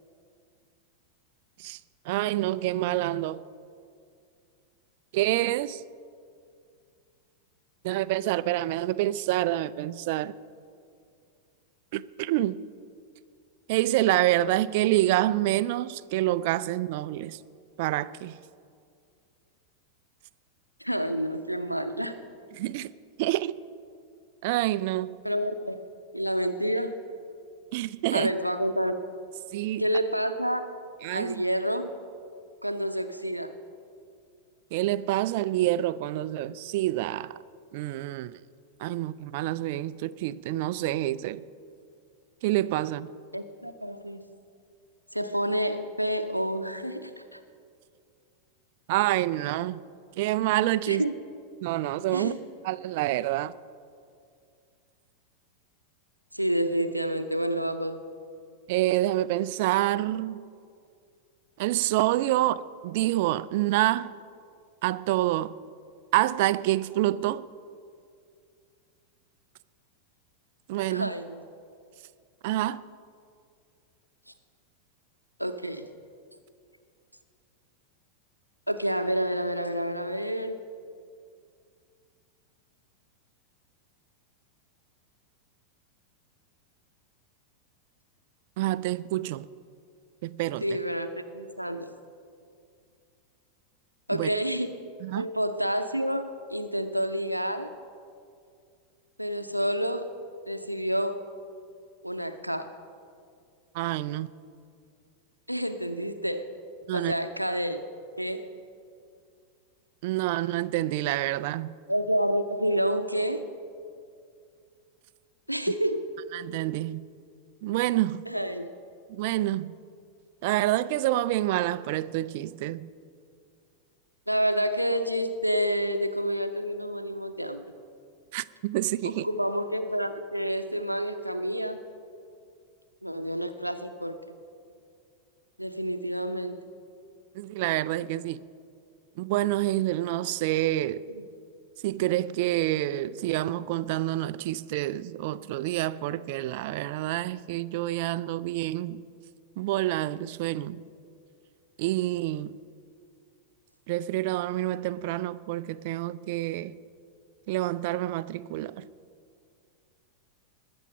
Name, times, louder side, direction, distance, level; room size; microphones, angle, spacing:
voice 1, 2.1-3.4 5.1-5.8 7.8-10.3 11.9-12.6 13.7-17.4 17.8-18.4 22.5-22.9 23.2-23.5 24.4-25.2 27.7-28.3 29.5-29.9 31.0-31.4 34.7-37.4 37.7-38.4 38.8-41.4 42.4-43.1 48.9-49.8 50.2-51.0 51.6-52.3 52.6-53.5 58.7-60.4 61.6-64.1 64.8-65.6 66.1-67.5 70.7-71.1 72.4-72.8 88.6-89.5 90.2-90.6 94.1-94.3 95.0-95.3 103.7-104.3 106.9-107.1 110.0-111.8 116.3-117.1 117.6-118.2 119.1-119.7 120.4-122.9 128.3-129.3 137.3-138.4 139.2-141.0 141.8-149.0 149.6-150.8 151.8-152.6 153.9-156.8 157.5-158.8, right 15 dB, 50° right, 0.3 m, -27 dB
voice 2, 20.8-22.2 25.2-25.8 26.1-27.0 28.1-29.0 29.8-30.7 31.1-31.9 32.6-33.5 38.9-39.0 43.3-44.2 45.1-47.4 50.9-51.1 52.1-52.4 56.3-58.0 70.9-71.4 74.3-74.4 75.4-75.9 78.7-80.6 90.6-91.9 94.1-94.8 95.1-97.7 99.2-100.1 100.5-101.2 102.0-102.7 105.5-106.5 106.9-107.8 108.2-108.5 111.9-113.5 115.5-116.0 118.3-118.7 124.3-127.7 129.2-131.8 133.0-134.4 135.6-136.6 141.1-141.2, equal, 90° right, 0.7 m, -29 dB
20.5 x 7.1 x 5.4 m
figure-of-eight pair, 90°, 0 cm